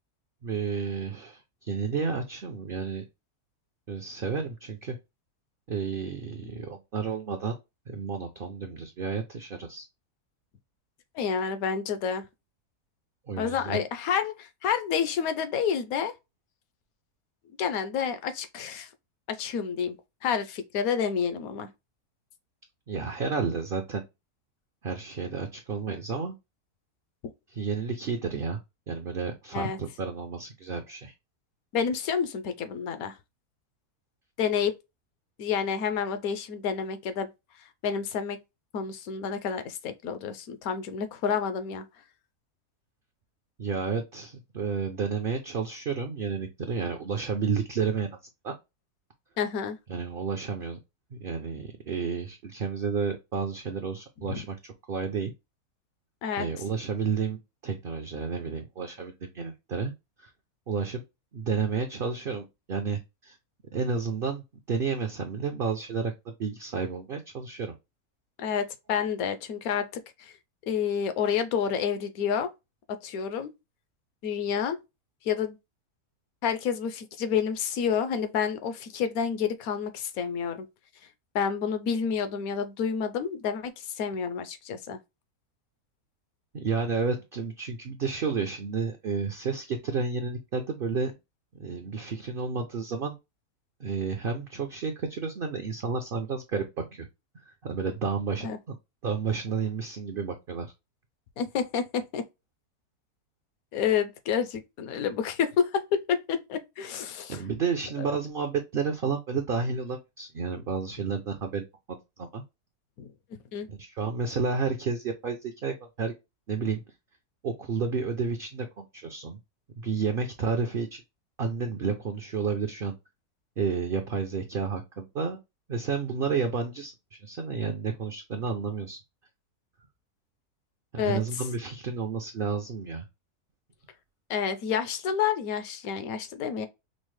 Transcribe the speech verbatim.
Eee, yeniliğe açığım. Yani e, severim çünkü eee, onlar olmadan e, monoton dümdüz bir hayat yaşarız. Yani bence de. O O yüzden yüzden ay- her her değişime de değil de genelde açık açığım diyeyim. Her fikre de demeyelim ama. ya herhalde zaten her şeye de açık olmayız ama yenilik iyidir ya. Yani böyle Evet. farklılıkların olması güzel bir şey. Benimsiyor musun peki bunlara? Deneyip yani hemen o değişimi denemek ya da benimsemek konusunda ne kadar istekli oluyorsun? Tam cümle kuramadım ya. Ya evet, e, denemeye çalışıyorum yenilikleri, yani ulaşabildiklerime en azından. Aha. Yani ulaşamıyorum. Yani e, ülkemizde de bazı şeylere ulaş- ulaşmak çok kolay değil. E, Evet. Ulaşabildiğim teknolojilere, ne bileyim, ulaşabildiğim yeniliklere ulaşıp denemeye çalışıyorum. Yani en azından deneyemesem bile bazı şeyler hakkında bilgi sahibi olmaya çalışıyorum. Evet ben de çünkü artık e, oraya doğru evriliyor atıyorum dünya ya da herkes bu fikri benimsiyor. Hani ben o fikirden geri kalmak istemiyorum. Ben bunu bilmiyordum ya da duymadım demek istemiyorum açıkçası. Yani evet, çünkü bir de şey oluyor şimdi, e, ses getiren yeniliklerde böyle e, bir fikrin olmadığı zaman e, hem çok şey kaçırıyorsun hem de insanlar sana biraz garip bakıyor. Hani böyle dağın Evet. başından, dağın başından inmişsin gibi bakıyorlar. Evet gerçekten öyle bakıyorlar. Yani bir de şimdi bazı muhabbetlere falan böyle dahil olamıyorsun. Yani bazı şeylerden haberin olmadığı zaman. Hı. Yani şu an mesela herkes yapay zeka, her ne bileyim, okulda bir ödev için de konuşuyorsun. Bir yemek tarifi için annen bile konuşuyor olabilir şu an e, yapay zeka hakkında. Ve sen bunlara yabancısın. Düşünsene, yani ne konuştuklarını anlamıyorsun. Yani en azından bir Evet. fikrin olması lazım ya. Evet yaşlılar yaş yani yaşlı demeyelim.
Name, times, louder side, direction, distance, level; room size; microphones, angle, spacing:
voice 1, 0.4-3.1 3.9-5.0 5.7-7.6 7.9-9.9 13.3-13.8 22.9-24.0 24.8-26.3 27.5-28.6 28.9-31.1 43.6-48.1 48.4-48.5 49.9-50.8 51.1-54.6 54.9-55.3 56.4-57.4 57.6-59.9 60.2-60.3 60.7-61.0 61.3-63.4 63.7-67.7 86.5-91.1 91.6-93.2 93.8-97.1 97.3-98.8 99.0-100.7 107.3-112.4 113.7-116.1 116.5-116.8 117.4-119.4 119.8-121.0 121.4-122.9 123.6-125.4 125.7-129.0 130.9-133.0, right 5 dB, 65° right, 0.5 m, -31 dB
voice 2, 11.1-12.2 13.4-16.1 17.6-18.9 19.3-20.0 20.2-21.7 29.5-29.8 31.7-33.2 34.4-34.8 35.4-37.3 37.8-38.4 38.7-41.8 49.4-49.8 54.3-54.4 56.2-56.5 68.4-70.3 70.7-72.5 73.0-73.5 74.2-74.8 75.2-75.6 76.4-80.7 81.3-85.0 98.4-98.6 101.4-102.2 103.7-107.4 108.0-108.1 113.0-113.1 113.5-113.7 131.0-131.2 134.3-136.7, left 7 dB, 75° left, 1.1 m, -29 dB
5.2 x 2.0 x 3.1 m
omnidirectional pair, 1.6 m